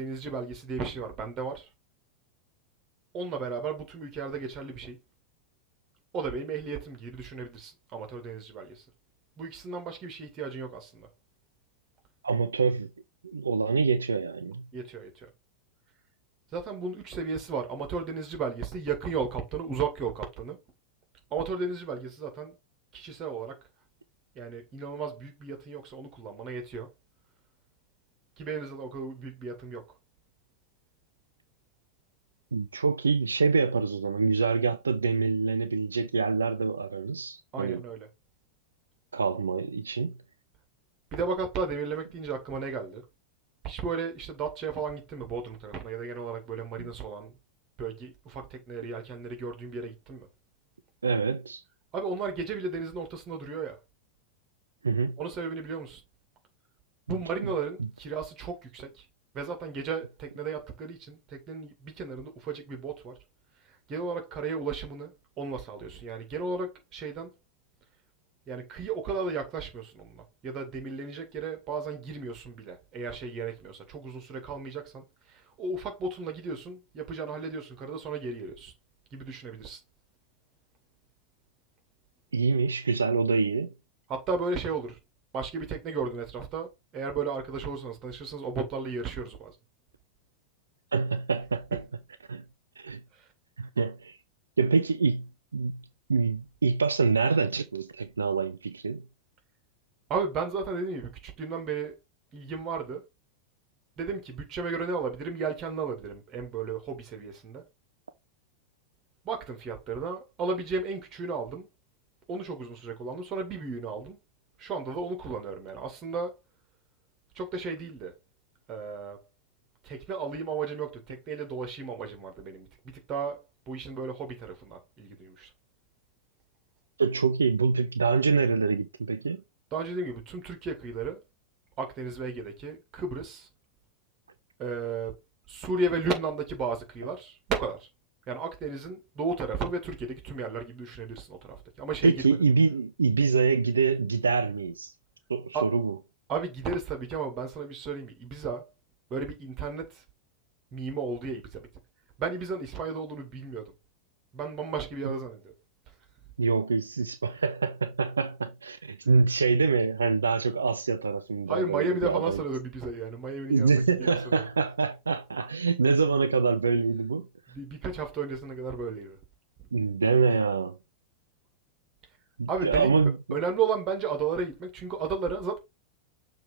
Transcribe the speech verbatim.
denizci belgesi diye bir şey var. Bende var. Onunla beraber bu tüm ülkelerde geçerli bir şey. O da benim ehliyetim gibi düşünebilirsin. Amatör denizci belgesi. Bu ikisinden başka bir şeye ihtiyacın yok aslında. Amatör olanı yetiyor yani. Yetiyor yetiyor. Zaten bunun üç seviyesi var. Amatör denizci belgesi, yakın yol kaptanı, uzak yol kaptanı. Amatör denizci belgesi zaten kişisel olarak yani inanılmaz büyük bir yatın yoksa onu kullanmana yetiyor. Ki benim zaten o kadar büyük bir yatım yok. Çok iyi. Şey de yaparız o zaman. Güzergahta demirlenebilecek yerler de ararız. Aynen yani öyle. Kalma için. Bir de bak hatta demirlemek deyince aklıma ne geldi? Hiç böyle işte Datça'ya falan gittin mi? Bodrum tarafına ya da genel olarak böyle marinası olan böyle ufak tekneleri, yelkenleri gördüğün bir yere gittin mi? Evet. Abi onlar gece bile denizin ortasında duruyor ya. Hı hı. Onun sebebini biliyor musun? Bu marinaların kirası çok yüksek. Ve zaten gece teknede yattıkları için teknenin bir kenarında ufacık bir bot var. Genel olarak karaya ulaşımını onunla sağlıyorsun. Yani genel olarak şeyden yani kıyı o kadar da yaklaşmıyorsun onunla. Ya da demirlenecek yere bazen girmiyorsun bile. Eğer şey gerekmiyorsa. Çok uzun süre kalmayacaksan o ufak botunla gidiyorsun. Yapacağını hallediyorsun karada, sonra geri geliyorsun. Gibi düşünebilirsin. İyiymiş. Güzel, o da iyi. Hatta böyle şey olur. Başka bir tekne gördün etrafta. Eğer böyle arkadaş olursanız, tanışırsanız o botlarla yarışıyoruz bazen. Ya peki ilk, ilk başta nereden çıktı tekne alayım fikri? Abi ben zaten dediğim gibi küçüklüğümden beri ilgim vardı. Dedim ki bütçeme göre ne alabilirim? Yelkenli alabilirim. En böyle hobi seviyesinde. Baktım fiyatlarına. Alabileceğim en küçüğünü aldım. Onu çok uzun süre kullandım. Sonra bir büyüğünü aldım. Şu anda da onu kullanıyorum yani. Aslında çok da şey değildi. Ee, tekne alayım amacım yoktu. Tekneyle dolaşayım amacım vardı benim bir tık. Bir tık daha bu işin böyle hobi tarafına ilgi duymuştum. E, çok iyi. Bu, daha önce nerelere gittin peki? Daha önce dediğim gibi tüm Türkiye kıyıları, Akdeniz ve Ege'deki, Kıbrıs, e, Suriye ve Lübnan'daki bazı kıyılar. Bu kadar. Yani Akdeniz'in doğu tarafı ve Türkiye'deki tüm yerler gibi düşünebilirsin o taraftaki. Ama şey Peki İbi, Ibiza'ya gide, gider miyiz? So, soru bu. Abi gideriz tabii ki ama ben sana bir şey söyleyeyim mi? Ibiza böyle bir internet mimi oldu ya Ibiza. Ben Ibiza'nın İspanya'da olduğunu bilmiyordum. Ben bambaşka bir yerde zannediyordum. Yok İspanya. Şeyde mi? Hani daha çok Asya tarafında. Hayır Miami'de falan sanıyordum Ibiza'yı yani. Miami'nin yanındaki yer sanıyordum. Ne zamana kadar böyleydi bu? Bir, birkaç hafta öncesine kadar böyleydi. Deme ya. Abi ya dedim, ama... önemli olan bence adalara gitmek. Çünkü adalara zaten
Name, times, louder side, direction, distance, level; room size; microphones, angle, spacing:
voice 1, 0.0-1.7 3.1-5.0 6.1-8.8 9.4-11.1 14.7-15.3 16.5-20.6 21.3-22.6 22.9-23.6 24.3-26.9 28.4-29.8 37.5-38.1 41.1-43.0 43.6-47.4 47.8-50.3 51.9-53.8 55.2-56.0 57.1-59.1 59.3-63.2 63.7-67.3 68.5-78.7 79.1-79.8 84.1-85.0 85.3-89.6 93.1-93.2 100.1-102.0 102.3-103.0 104.0-107.7 109.2-111.7 112.3-114.2 114.6-116.4 117.3-118.1 118.7-119.2 119.8-125.5 129.7-131.2 131.8-133.5 134.6-135.1 135.5-137.9 138.3-142.4 145.5-145.7 146.3-148.7 149.1-150.0 150.7-151.7 152.2-153.7 154.3-155.5 161.5-163.7 164.0-164.5 167.5-169.2 172.5-173.0 173.3-175.6, right 4 dB, 30° right, 2.4 m, -34 dB
voice 2, 12.2-12.9 13.2-14.7 32.5-37.8 39.1-40.2 46.8-46.9 51.0-51.6 54.8-55.2 57.8-57.9 82.3-83.7 90.9-91.8 92.3-92.4 92.8-93.0 93.6-94.2 94.6-95.8 96.1-99.0 127.0-129.4 142.0-144.9 145.3-146.0 155.0-155.1 156.4-162.4 163.5-167.3 169.7-170.8 172.4-173.2, right 4 dB, 75° right, 0.4 m, -25 dB
6.6 x 3.4 x 5.4 m
figure-of-eight pair, 90°, 0 cm